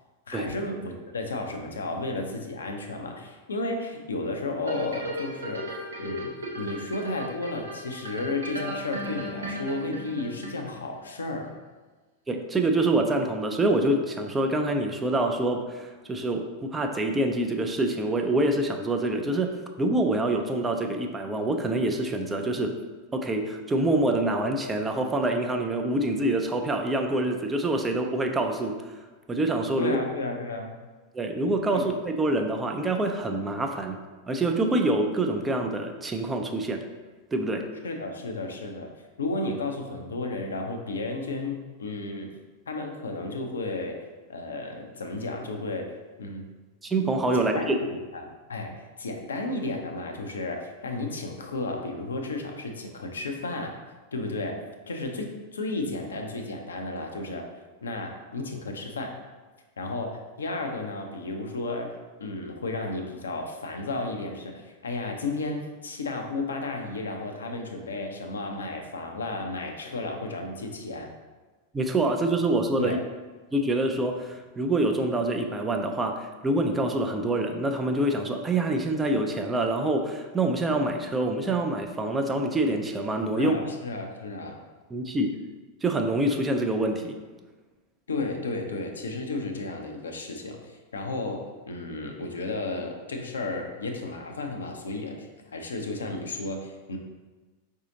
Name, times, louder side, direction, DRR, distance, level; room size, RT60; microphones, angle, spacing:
voice 1, 0.3-5.7 6.0-11.5 29.8-30.7 31.7-31.8 37.8-38.9 39.2-42.3 42.7-44.0 44.3-46.4 47.3-53.8 54.1-54.6 54.9-57.5 57.8-59.2 59.8-61.9 62.2-71.1 72.8-73.0 83.3-84.6 88.1-97.0, left 2 dB, 70° left, 3 dB, 0.5 m, -33 dB
sound 1, 4.7-10.9 11.4-11.5, equal, 70° right, 0.8 m, -36 dB
voice 2, 12.3-22.8 23.1-28.8 29.3-30.0 31.1-36.8 37.3-37.7 46.8-47.8 71.7-73.0 73.5-83.6 84.9-85.4 85.8-87.1, right 2 dB, 15° right, 4 dB, 0.4 m, -26 dB
4.8 x 2.7 x 3.8 m, 1.3 s
figure-of-eight pair, 90°, 0 cm